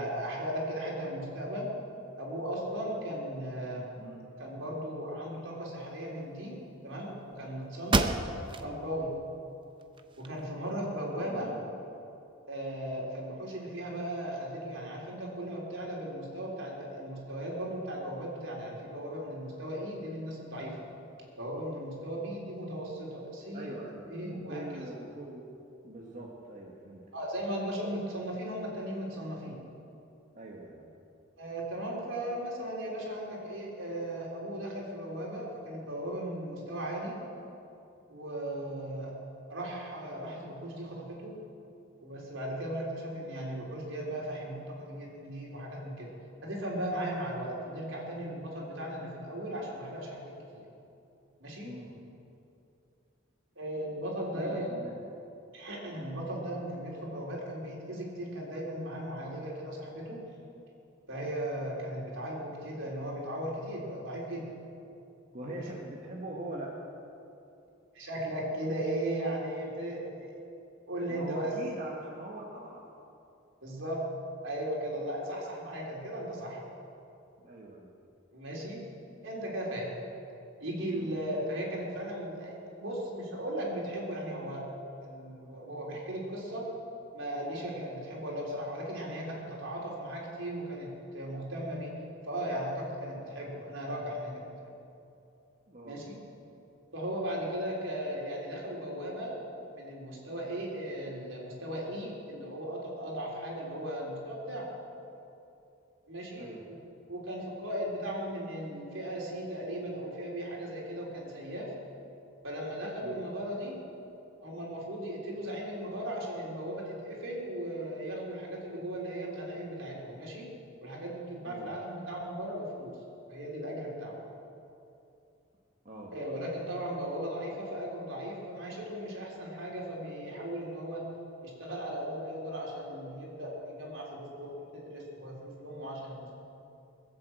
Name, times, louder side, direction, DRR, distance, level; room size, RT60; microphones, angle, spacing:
voice 1, 0.0-1.7 2.2-3.9 4.4-6.6 6.8-8.1 8.5-9.1 10.2-11.5 12.5-20.8 21.4-23.7 24.1-24.6 27.1-29.6 31.4-37.2 38.1-39.2 39.5-41.4 42.0-46.1 46.4-50.7 51.4-51.7 53.6-54.7 55.5-60.2 61.1-64.5 65.5-65.7 67.9-70.3 70.9-71.5 73.6-74.1 74.4-76.6 78.3-78.8 79.2-79.9 80.6-84.7 85.0-86.7 87.1-92.0 92.2-94.4 95.8-96.2 96.9-99.4 99.7-104.7 106.1-106.8 107.1-111.7 112.4-113.8 114.4-120.5 120.8-123.0 123.3-124.2 126.1-131.0 131.4-136.3, right 1 dB, 75° right, -3 dB, 3.8 m, -37 dB
sound 1, 7.3-7.4 7.9-8.7 9.2-9.3 9.8-10.7, right 3 dB, 25° right, 0.6 m, -30 dB
voice 2, 23.5-25.5 25.8-27.0 30.3-30.8 51.6-52.0 54.3-54.9 65.3-66.8 71.1-72.9 77.4-77.9 80.9-81.1 95.7-96.0 106.4-106.6 113.0-113.2 121.4-121.7 125.8-126.1, right 1 dB, 40° right, -3 dB, 1.6 m, -43 dB
20.5 x 8.0 x 7.8 m, 2.7 s
head